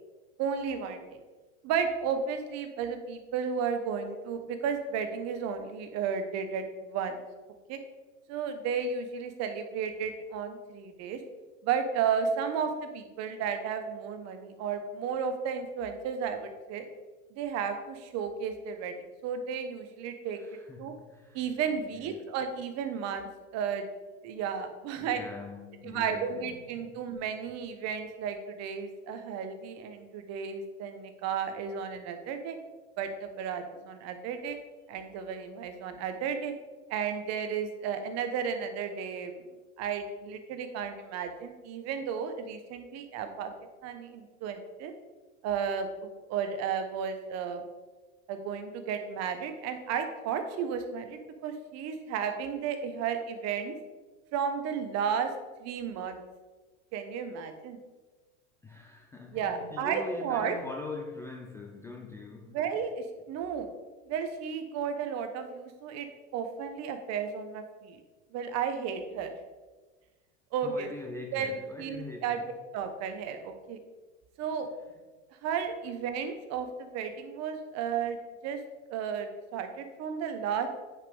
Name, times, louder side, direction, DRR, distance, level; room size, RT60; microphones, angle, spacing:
voice 1, 0.4-1.0 1.6-7.2 7.7-7.8 8.3-11.2 11.6-16.8 17.4-18.9 19.2-20.4 20.8-20.9 21.3-23.9 24.2-25.2 25.8-32.6 33.0-34.6 34.9-36.5 36.9-39.4 39.8-43.5 43.8-44.9 45.4-47.6 48.3-53.7 54.3-55.3 55.6-56.2 56.9-57.8 59.3-60.5 62.5-63.7 64.1-66.1 66.3-68.0 68.3-69.3 70.5-70.9 71.3-72.4 72.7-73.8 74.4-74.7 75.4-78.2 78.4-78.6 78.9-80.7, right 7 dB, 45° right, 8 dB, 1.1 m, -33 dB
voice 2, 20.3-21.4 21.8-22.3 25.0-26.9 58.6-62.6 70.6-72.5, left 3 dB, 10° left, 2 dB, 0.3 m, -43 dB
9.4 x 5.3 x 3.6 m, 1.3 s
hypercardioid pair, 110°, 38 cm